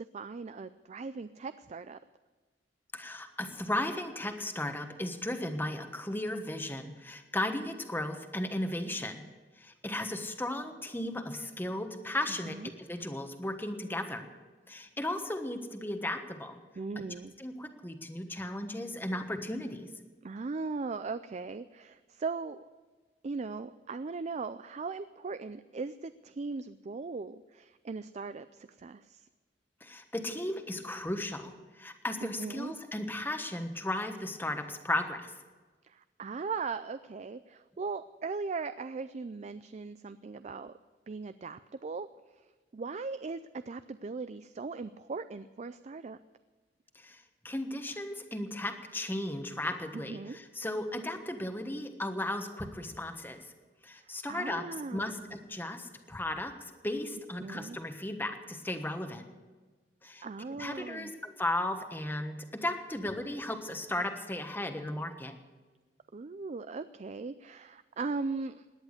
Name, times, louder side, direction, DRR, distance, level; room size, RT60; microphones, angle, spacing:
voice 1, 0.1-2.0 12.5-12.7 16.8-17.3 20.2-22.7 23.2-29.2 32.2-32.7 35.8-40.8 41.1-42.1 42.7-46.2 49.9-50.4 54.3-55.2 57.4-57.8 60.2-61.1 66.1-68.6, right 4 dB, 40° right, 12 dB, 0.4 m, -38 dB
voice 2, 2.9-9.3 9.6-14.3 14.7-16.6 16.9-17.0 17.4-19.9 29.8-35.3 46.9-53.4 53.8-59.2 60.0-65.3, left 1 dB, 10° left, 6 dB, 1.3 m, -36 dB
18.0 x 10.5 x 6.6 m, 1.3 s
head